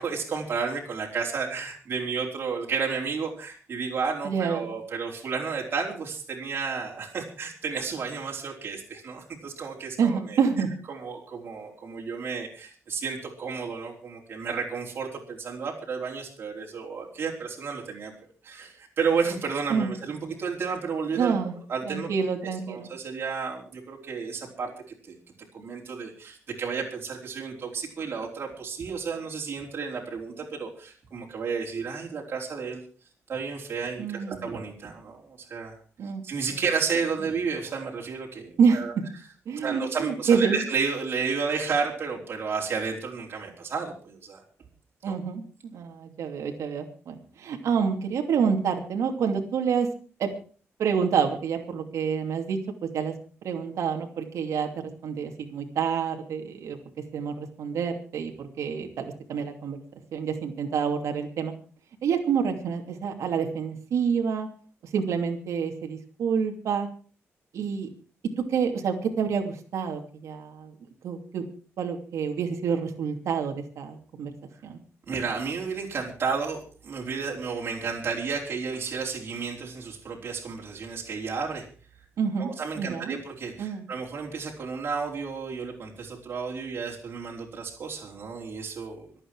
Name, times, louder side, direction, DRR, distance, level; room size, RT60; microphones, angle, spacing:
voice 1, 0.0-10.4 10.9-18.1 18.4-21.3 21.7-22.1 22.7-24.7 25.1-25.2 25.5-32.8 33.3-35.8 36.2-38.9 39.6-44.4 45.1-45.2 75.1-81.6 82.4-89.2, right 5 dB, 45° right, -2 dB, 4.7 m, -32 dB
voice 2, 4.2-4.7 10.0-10.7 19.7-19.9 21.1-21.6 21.9-22.9 34.0-34.5 36.0-36.2 38.6-38.8 39.5-40.6 45.0-45.4 45.7-49.9 50.2-50.3 50.8-53.1 53.4-54.7 55.0-56.8 57.1-59.8 60.1-61.5 62.0-64.5 64.9-66.9 67.5-67.9 68.5-70.7 71.0-71.4 71.8-74.3 74.6-74.8 82.2-82.5 82.8-83.2 83.6-83.8, right 6 dB, 80° right, 3 dB, 2.7 m, -27 dB
25.5 x 8.9 x 4.9 m, 0.40 s
wide cardioid pair, 145°, 5 cm